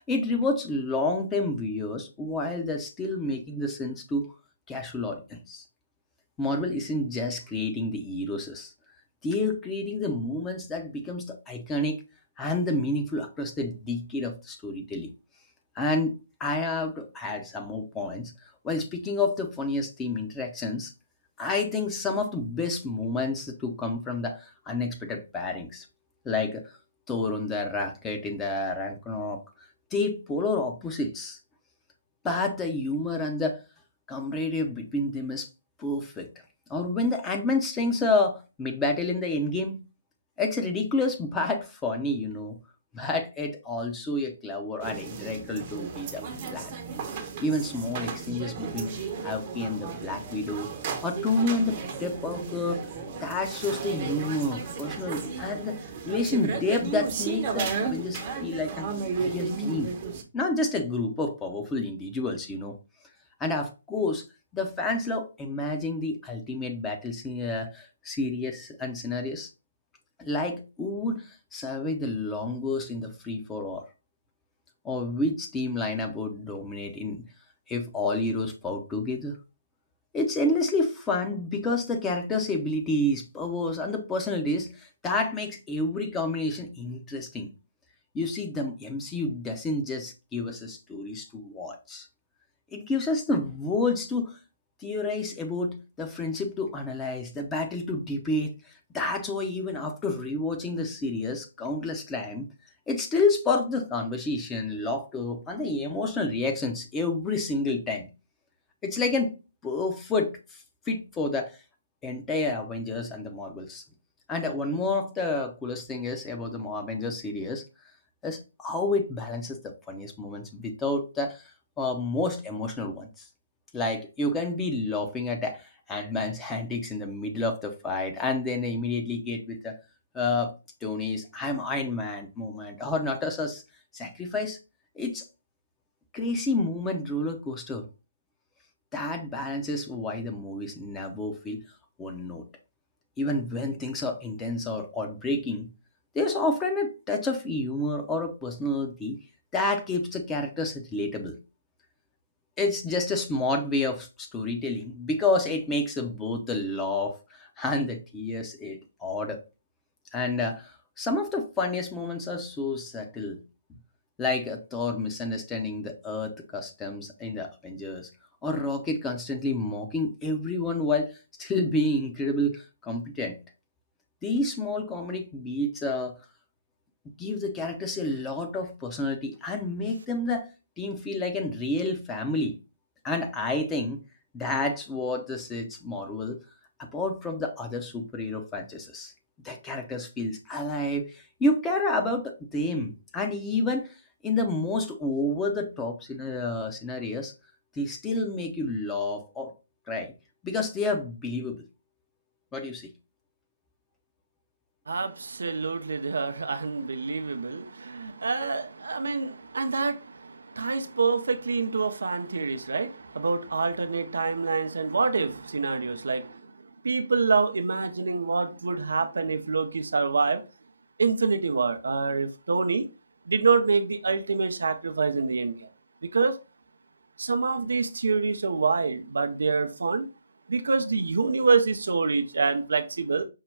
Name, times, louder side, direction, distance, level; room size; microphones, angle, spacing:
voice 1, 0.1-4.3 4.7-5.6 6.4-8.7 9.2-12.0 12.4-15.1 15.8-18.3 18.6-20.9 21.4-25.8 26.2-26.7 27.1-29.4 29.9-31.4 32.2-33.6 34.1-35.5 35.8-36.3 36.7-39.8 40.4-42.6 42.9-46.2 46.5-46.7 47.4-50.7 51.0-52.9 53.1-55.8 56.0-58.9 59.2-59.9 60.3-62.8 63.4-64.2 64.5-69.5 70.2-73.9 74.8-77.2 77.7-79.4 80.1-87.5 88.1-92.1 92.7-94.4 94.8-98.5 98.9-102.5 102.9-108.1 108.8-109.3 109.6-110.4 110.9-111.6 112.0-113.8 114.3-117.6 118.2-121.4 121.8-123.3 123.7-129.7 130.1-130.5 130.8-133.6 133.9-134.6 135.0-135.3 136.1-137.9 138.9-141.6 142.0-142.5 143.2-145.7 146.1-149.2 149.5-151.4 152.6-159.4 160.1-160.7 161.0-163.4 164.2-168.1 168.4-173.4 174.2-176.2 177.2-180.5 180.8-182.6 183.0-184.0 184.3-186.4 186.8-189.1 189.4-193.9 194.2-197.3 197.8-199.5 199.9-200.1 200.4-201.6 202.5-202.9, left 2 dB, 15° left, 0.7 m, -29 dB
sound 1, 44.8-60.2, right 5 dB, 35° right, 0.8 m, -34 dB
voice 2, 204.9-216.4 216.8-220.4 221.0-222.9 223.3-225.7 226.0-226.4 227.2-230.1 230.5-233.3, right 4 dB, 65° right, 0.5 m, -26 dB
5.4 x 2.2 x 3.4 m
figure-of-eight pair, 135°, 0 cm